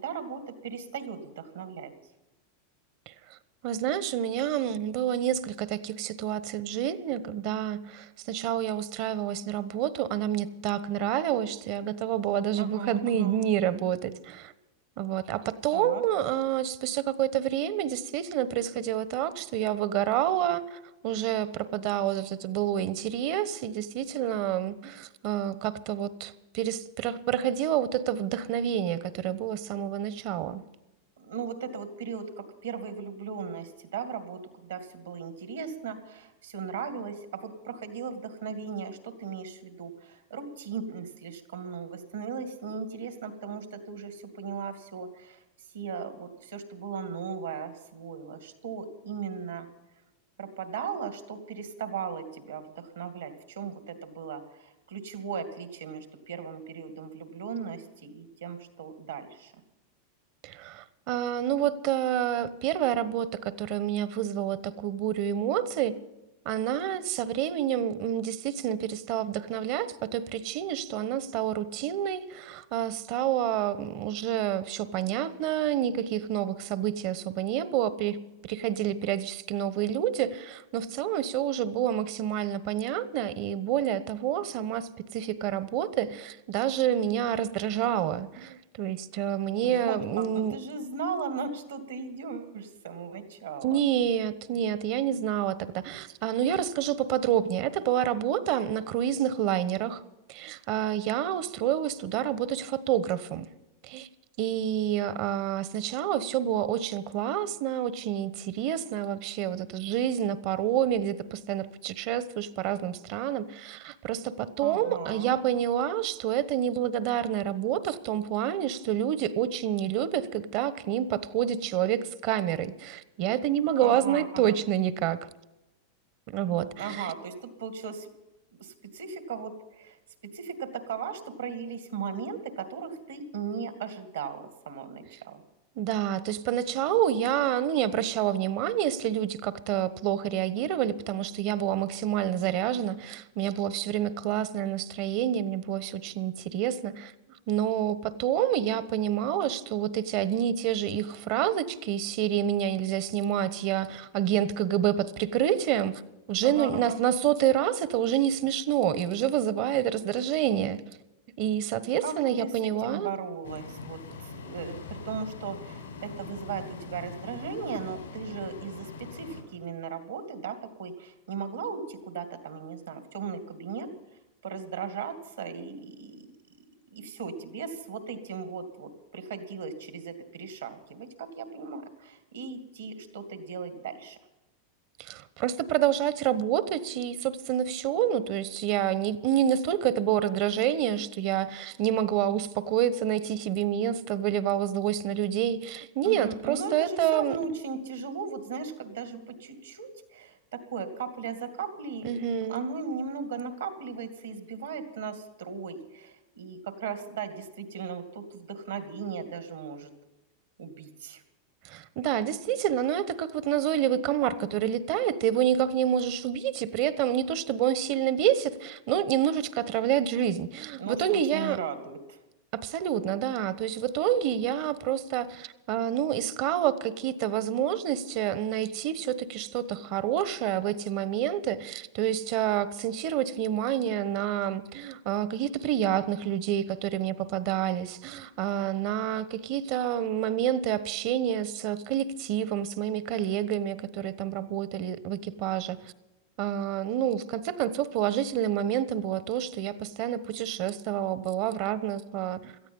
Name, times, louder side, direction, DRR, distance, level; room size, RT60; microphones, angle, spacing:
voice 1, 0.0-1.9 12.6-13.4 15.7-16.0 31.2-45.4 45.7-49.7 50.4-59.5 89.6-93.8 114.6-115.4 123.8-124.6 126.8-128.1 128.6-130.0 130.3-135.4 156.4-157.0 162.0-173.9 174.4-176.3 176.9-184.2 196.0-202.1 202.5-209.9 210.6-211.2 220.8-222.2, right 6 dB, 80° right, 8 dB, 2.3 m, -37 dB
voice 2, 3.6-14.5 15.0-30.6 60.4-66.0 66.4-78.2 78.4-90.6 93.6-100.0 100.3-103.5 103.8-104.1 104.4-125.3 126.3-127.1 135.8-147.1 147.5-156.0 156.3-160.8 161.4-163.1 185.0-197.4 202.0-202.6 211.6-221.6 222.5-245.9 246.4-252.5, right 11 dB, 55° right, 15 dB, 1.1 m, -28 dB
sound 1, 163.4-169.4, left 4 dB, 90° left, 4.8 m, -42 dB
17.5 x 13.5 x 5.5 m, 0.99 s
hypercardioid pair, 100°, 0 cm